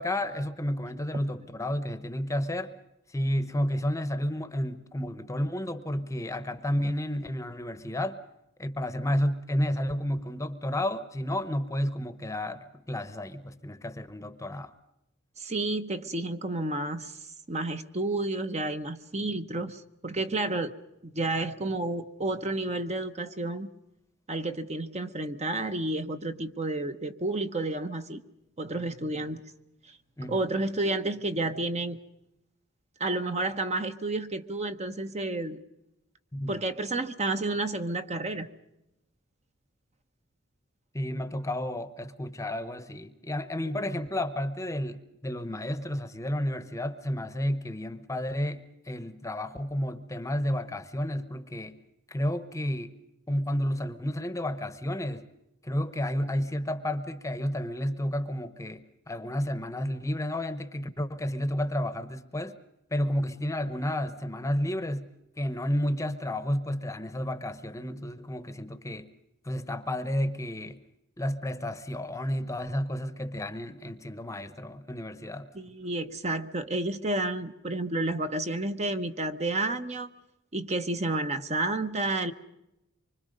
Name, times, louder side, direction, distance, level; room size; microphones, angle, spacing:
voice 1, 0.0-2.7 3.1-8.2 8.6-14.7 30.2-30.4 36.3-36.6 40.9-51.8 52.1-52.9 53.3-55.3 55.6-62.6 62.9-65.1 65.4-69.1 69.4-70.8 71.2-75.5, left 1 dB, 15° left, 1.0 m, -31 dB
voice 2, 15.4-17.2 17.5-20.7 21.0-23.7 24.3-28.2 28.6-29.4 30.3-32.0 33.0-35.6 36.5-38.5 75.5-80.1 80.5-82.3, right 2 dB, 30° right, 1.0 m, -30 dB
25.0 x 24.5 x 5.3 m
head